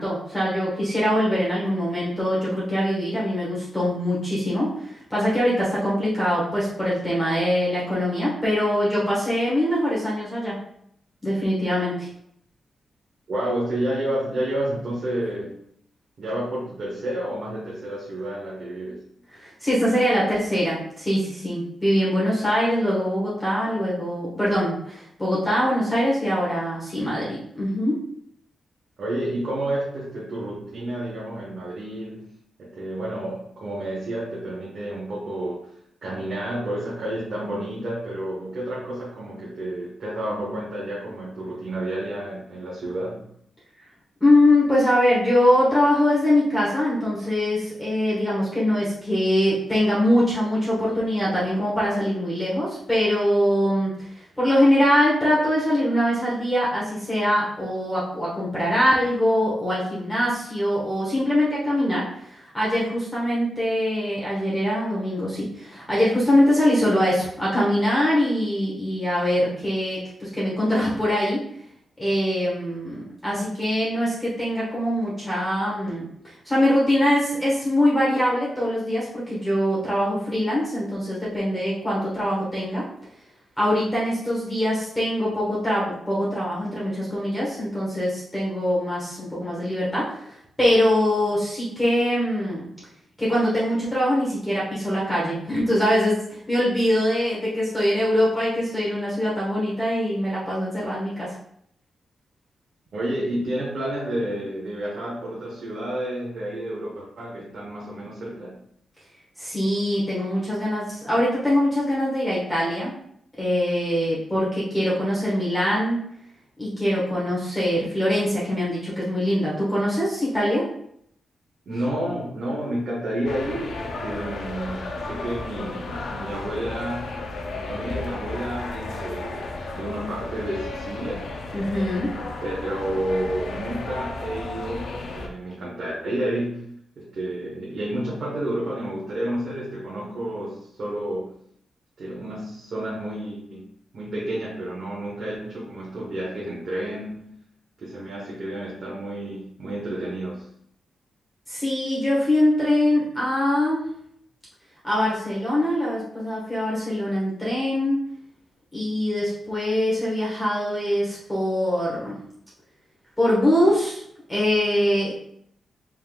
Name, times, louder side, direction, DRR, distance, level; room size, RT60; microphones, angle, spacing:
voice 1, 0.0-10.6 11.2-12.1 19.4-28.0 44.2-53.9 54.4-71.4 72.0-76.1 76.4-82.9 83.6-92.7 93.2-101.3 109.4-112.9 113.4-116.0 116.6-120.7 131.5-132.2 151.5-153.9 154.8-158.0 158.7-162.2 163.2-164.0 164.3-165.1, left 1 dB, 10° left, -7 dB, 1.3 m, -23 dB
voice 2, 13.3-15.6 16.2-19.0 29.0-32.3 32.6-35.7 36.0-43.3 102.9-108.6 121.7-127.1 127.5-131.3 132.4-136.6 137.0-141.3 142.0-143.7 143.9-147.4 147.8-150.5, right 1 dB, 50° right, -5 dB, 1.1 m, -30 dB
sound 1, 123.3-135.3, left 3 dB, 60° left, 0.6 m, -33 dB
5.4 x 3.7 x 2.4 m, 0.69 s
wide cardioid pair, 165°, 0 cm